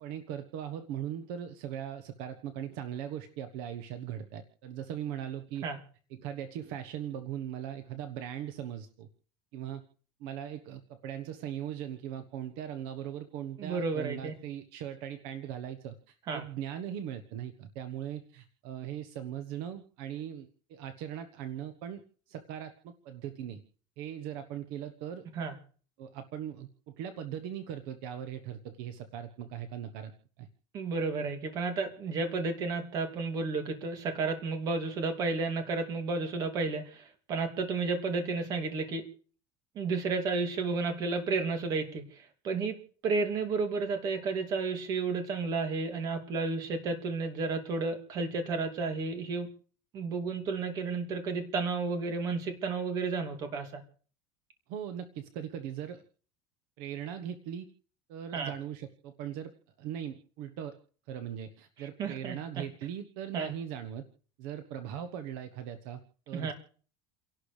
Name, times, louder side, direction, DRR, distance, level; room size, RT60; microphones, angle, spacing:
voice 1, 0.0-5.7 6.1-9.1 9.5-9.8 10.2-22.0 22.3-23.6 24.0-25.3 26.0-30.1 30.4-30.5 54.7-56.0 56.8-57.7 58.1-59.5 59.8-60.8 61.1-64.1 64.4-66.5, right 10 dB, 70° right, 9 dB, 1.2 m, -39 dB
voice 2, 13.6-14.3 16.3-16.4 25.3-25.5 30.7-39.0 39.7-42.8 43.0-49.5 49.9-53.8 58.3-58.5 61.8-62.6 63.3-63.5 66.3-66.5, right 4 dB, 40° right, 5 dB, 2.7 m, -32 dB
30.0 x 12.0 x 3.4 m, 0.43 s
cardioid pair, 150°, 10 cm